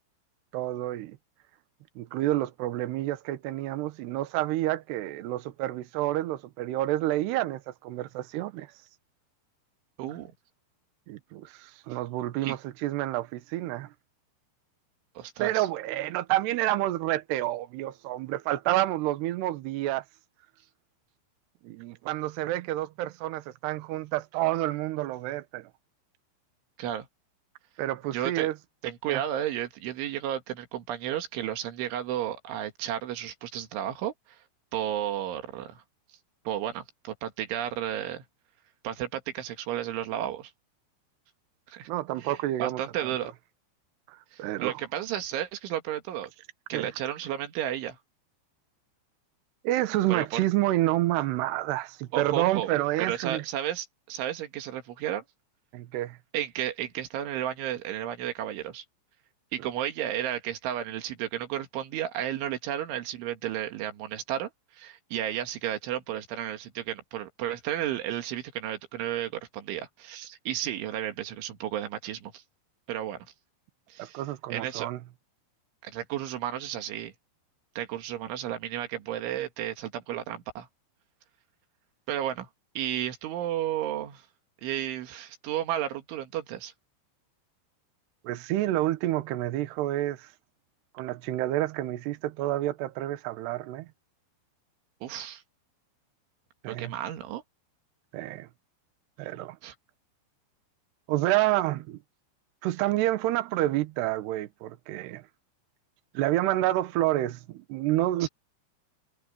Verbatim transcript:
todo y incluidos los problemillas que ahí teníamos, y no sabía que los supervisores, los superiores leían esas conversaciones. Uh. Y pues nos volvimos el chisme en la oficina. Ostras. Pero bueno, también éramos rete obvios, hombre, faltábamos los mismos días. Y cuando se ve que dos personas están juntas, todo el mundo lo ve, pero... Claro. Pero pues yo sí te, es... Ten cuidado, ¿eh? Yo, yo he llegado a tener compañeros que los han llegado a echar de sus puestos de trabajo por... por bueno, por practicar... Eh, por hacer prácticas sexuales en los lavabos. No, tampoco llegamos Bastante a duro. Pero... Lo que pasa es, ¿sabes qué es lo peor de todo? Que sí. Le echaron solamente a ella. Eso es bueno, machismo por... y no mamadas. Y ojo, perdón, ojo, pero, pero eso... ¿sabes, ¿Sabes en qué se refugiaron? ¿En qué? En que, en que estaban en el baño de, en el baño de caballeros. Y como ella era el que estaba en el sitio que no correspondía, a él no le echaron, a él simplemente le, le amonestaron, y a ella sí que la echaron por estar en el sitio que no, por, por estar en el, en el servicio que no, que no le correspondía. Y sí, yo también pienso que es un poco de machismo. Pero bueno. Las cosas como en son. Eso, en recursos humanos es así. Recursos humanos a la mínima que puede te saltan por la trampa. Pero bueno, y estuvo y estuvo mal la ruptura entonces. Pues sí, lo último que me dijo es, con las chingaderas que me hiciste, ¿todavía te atreves a hablarme? Uf, pero sí. Qué mal, ¿no? Sí, pero... O sea, pues también fue una pruebita, güey, porque... Le había mandado flores, no,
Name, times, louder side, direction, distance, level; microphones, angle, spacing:
voice 1, 0.5-1.2 2.0-8.7 11.1-13.9 15.4-20.0 21.6-25.7 27.8-28.5 29.1-29.2 41.9-43.1 44.1-44.8 46.7-46.9 49.6-53.4 55.7-56.2 74.0-75.0 88.2-90.3 90.9-93.9 96.6-96.9 98.1-98.5 99.2-99.6 101.1-102.0 102.6-105.2 106.1-108.3, right 15 dB, 70° right, 3.1 m, -29 dB
voice 2, 10.0-10.3 12.4-12.6 15.2-15.7 26.8-27.1 28.1-28.5 28.8-34.4 34.7-35.8 36.5-38.3 38.8-40.5 41.7-41.9 42.2-43.3 44.3-46.3 46.7-48.0 50.1-50.4 52.1-52.7 53.0-55.2 56.3-58.8 59.5-72.4 72.9-73.3 73.9-74.2 74.5-74.9 75.8-77.1 77.8-80.7 82.1-82.5 82.8-84.3 84.6-86.7 95.0-95.4 96.7-97.4 99.6-99.7 108.2-108.3, right 11 dB, 85° right, 4.4 m, -33 dB
omnidirectional pair, 5.3 m